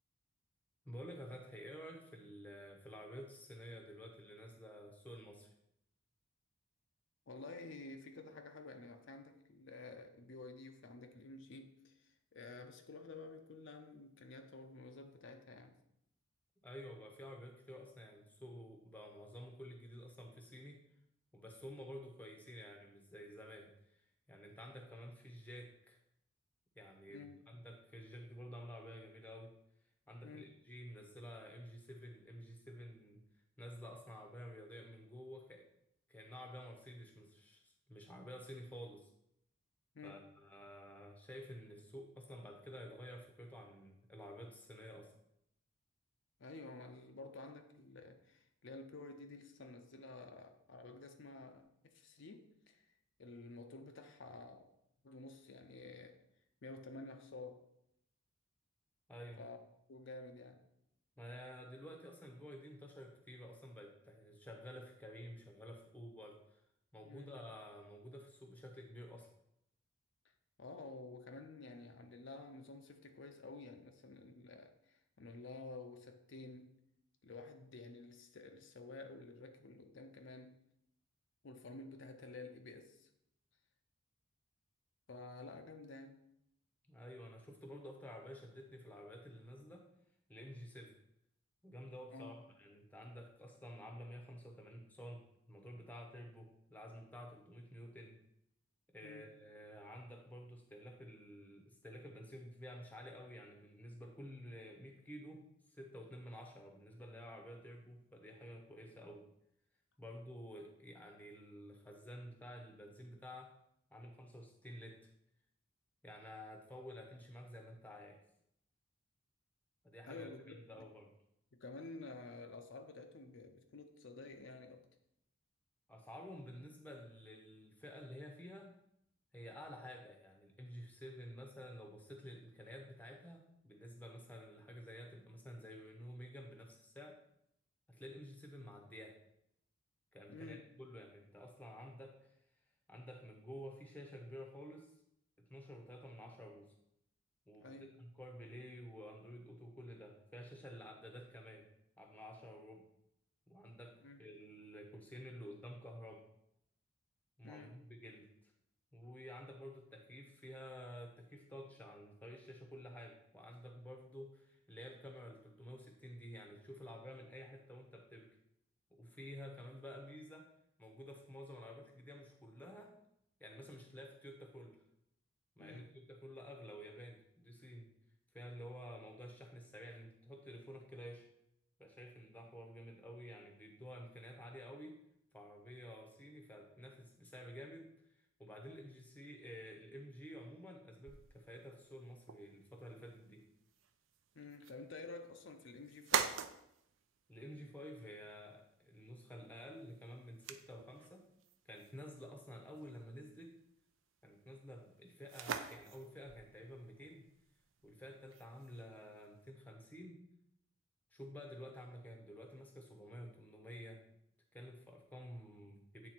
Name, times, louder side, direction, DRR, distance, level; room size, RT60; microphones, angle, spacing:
voice 1, 0.8-5.5 16.6-20.8 21.3-26.0 26.8-29.6 30.1-33.2 33.6-35.7 36.1-39.1 40.0-45.1 59.1-59.5 61.2-66.6 66.9-69.3 86.9-89.9 90.3-91.0 91.6-98.2 98.9-109.2 110.0-113.5 113.9-115.1 116.0-118.2 119.8-121.1 125.9-128.7 129.3-137.2 137.9-139.2 140.1-142.4 142.9-144.9 145.5-146.7 147.5-151.7 152.0-152.9 153.5-156.3 157.4-158.3 158.9-168.3 168.9-170.5 170.8-173.0 173.4-174.8 175.6-177.9 178.3-181.3 181.8-185.0 185.3-193.5 197.3-201.3 201.6-203.6 204.2-207.3 207.8-210.3 211.1-214.0 214.5-216.1, equal, 10° left, 2 dB, 0.7 m, -52 dB
voice 2, 7.3-15.8 27.1-27.4 30.2-30.5 39.9-40.2 46.4-52.9 53.2-54.7 55.0-56.2 56.6-57.7 59.4-59.6 59.9-60.6 67.0-67.3 70.6-76.8 77.2-80.6 81.4-83.1 85.1-86.2 92.1-92.3 99.0-99.3 120.0-120.8 121.6-124.9 140.3-140.6 147.6-147.9 154.0-154.2 157.4-157.8 175.6-175.9 194.3-196.4, left 3 dB, 60° left, 6 dB, 0.5 m, -51 dB
sound 1, 191.1-209.5, right 7 dB, 65° right, 0.4 m, -46 dB
8.6 x 3.4 x 4.3 m, 0.77 s
head